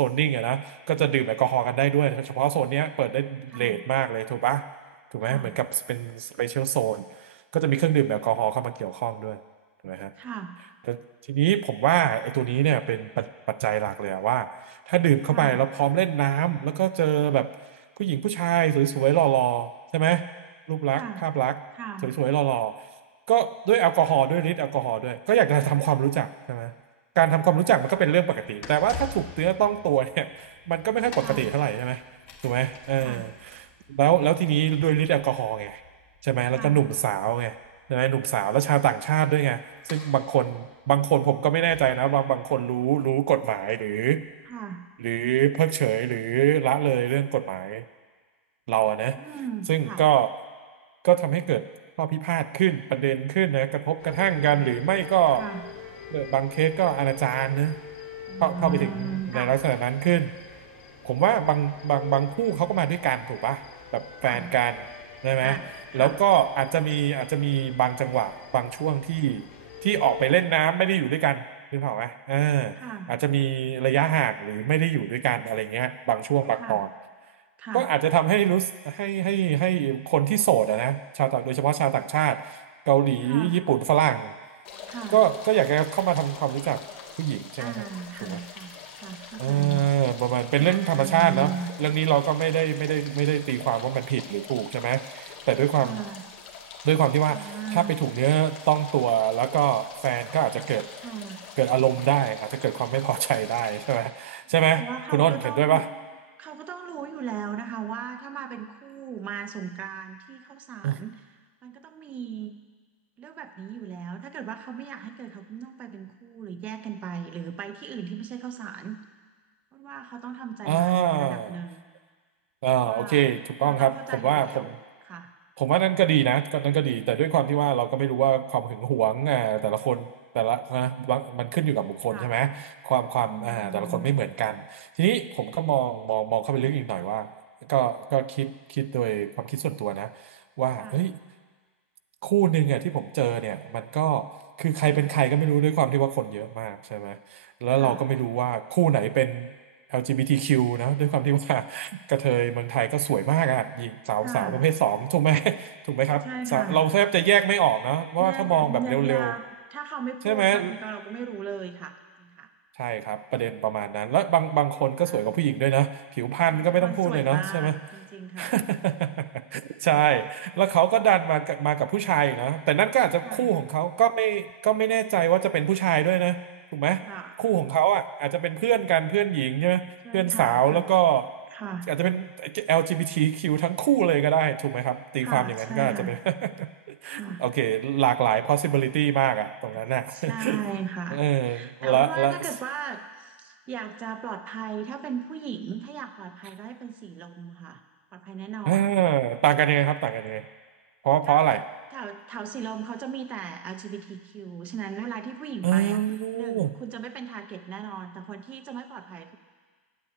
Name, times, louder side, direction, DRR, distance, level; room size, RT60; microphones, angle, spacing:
voice 1, 0.0-4.6 5.1-7.0 7.5-9.4 9.8-10.1 10.9-11.0 11.3-17.5 18.0-20.3 20.7-21.6 22.0-22.8 23.3-26.7 27.2-32.0 32.4-33.3 33.9-35.8 36.2-37.6 37.9-39.6 39.9-44.2 45.0-47.8 48.7-49.2 49.7-50.3 51.0-51.7 52.0-55.4 56.1-57.8 58.4-58.9 59.3-60.3 61.0-63.6 63.9-64.8 65.2-65.6 65.9-69.4 69.8-71.4 71.7-72.8 73.1-76.9 77.7-82.6 82.9-84.3 85.1-86.8 87.2-87.7 88.2-88.4 89.4-91.5 91.8-95.9 96.8-100.9 101.6-104.8 105.1-105.8 110.8-111.0 120.7-121.6 122.6-124.6 125.6-130.1 130.3-137.3 137.7-140.1 140.6-141.2 142.2-144.3 144.6-149.5 149.9-159.3 160.2-160.7 162.8-167.8 168.4-176.4 176.7-177.0 177.4-179.9 180.1-181.2 181.9-186.7 187.0-190.6 191.1-192.4 198.7-200.5 201.0-201.6 205.6-206.7, right 12 dB, 65° right, 13 dB, 0.3 m, -24 dB
voice 2, 3.5-3.8 5.2-5.6 10.2-10.6 15.3-15.6 20.9-21.2 21.7-22.1 31.2-31.5 32.9-33.3 36.5-36.8 44.4-44.8 49.2-50.0 55.3-55.6 58.3-59.6 64.2-64.5 65.4-65.7 65.9-66.2 72.7-73.1 76.5-76.8 77.6-77.9 83.2-83.6 84.9-85.2 87.6-89.8 90.6-92.0 95.8-96.2 97.3-98.0 101.0-101.5 102.9-103.0 104.7-105.8 106.4-111.3 111.6-112.6 113.2-119.0 119.7-121.9 122.8-123.3 123.6-124.7 125.0-125.3 132.1-132.4 133.3-134.2 136.5-136.7 140.8-141.0 144.8-145.1 147.8-148.0 154.2-154.6 156.1-156.8 158.2-162.5 165.0-165.3 166.5-168.6 173.2-173.5 177.1-177.4 180.0-180.8 181.5-181.9 185.2-186.1 187.0-187.4 189.7-189.8 190.1-197.8 198.1-198.9 201.3-201.7 201.9-209.4, right 8 dB, 20° right, 9 dB, 0.6 m, -36 dB
sound 1, 27.6-44.5 45.2-45.3, left 4 dB, 25° left, 1.2 m, -46 dB
sound 2, 54.0-70.3, left 7 dB, 75° left, 2.6 m, -43 dB
sound 3, 84.6-104.0, left 6 dB, 55° left, 1.5 m, -44 dB
8.9 x 8.3 x 8.4 m, 1.5 s
supercardioid pair, 160°, 7 cm